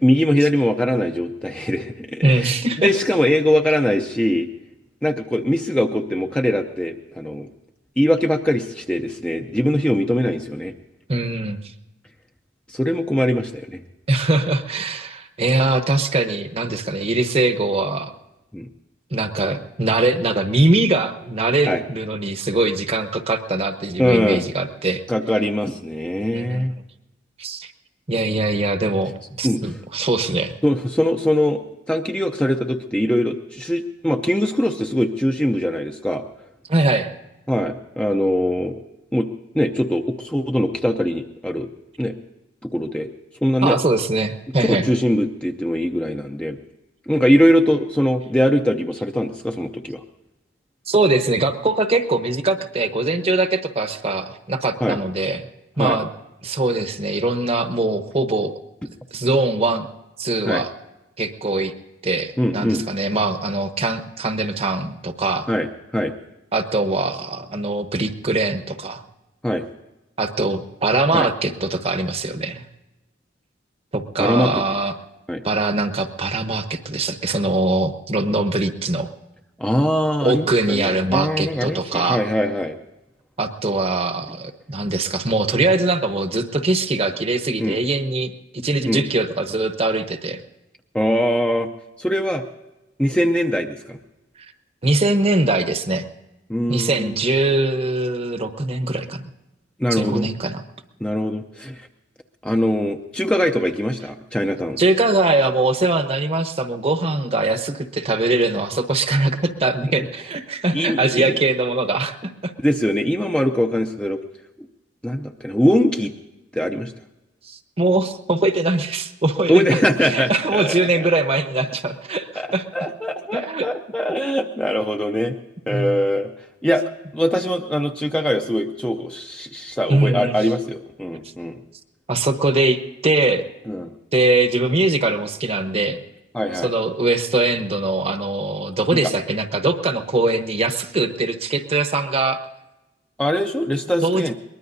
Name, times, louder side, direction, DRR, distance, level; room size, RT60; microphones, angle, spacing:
voice 1, 0.0-4.5 5.0-7.5 8.0-10.7 12.7-13.8 18.5-18.7 21.7-21.8 24.0-24.4 25.1-26.7 29.4-29.8 30.6-31.6 31.9-36.2 37.5-38.8 39.1-39.3 39.5-41.7 42.0-42.1 42.6-43.1 43.4-43.8 44.6-46.6 47.1-50.0 54.8-55.0 55.8-56.0 60.4-60.6 62.4-62.8 65.5-65.7 65.9-66.1 69.4-69.6 71.1-71.3 74.2-74.6 75.3-75.4 79.6-82.8 87.6-87.8 88.9-89.0 90.9-91.7 92.0-92.4 93.0-94.0 96.5-97.2 99.8-100.3 101.0-101.8 102.4-104.8 110.7-111.4 112.6-114.2 115.0-116.1 116.5-116.9 119.5-121.1 122.4-122.5 122.7-125.4 125.7-126.3 126.6-126.8 127.1-131.6 133.7-133.9 136.3-136.7 138.9-139.1 143.2-144.3, equal, 5° left, 4 dB, 0.6 m, -21 dB
voice 2, 2.2-2.9 11.1-11.6 14.1-18.1 19.1-25.0 26.3-26.6 27.4-27.7 28.1-30.5 36.7-37.1 43.6-44.8 50.9-55.5 55.8-56.1 56.4-58.5 59.1-59.9 60.2-60.7 61.2-61.7 62.0-65.5 66.5-69.0 70.2-72.6 73.9-74.9 75.4-79.1 80.2-82.2 83.4-90.4 94.8-96.1 96.7-99.2 99.9-100.6 104.8-112.5 117.5-122.6 123.3-123.7 125.7-125.9 129.9-130.4 132.1-133.4 134.1-136.0 136.6-142.4 144.0-144.2, right 2 dB, 30° right, 8 dB, 0.9 m, -21 dB
23.0 x 20.0 x 2.7 m, 1.0 s
head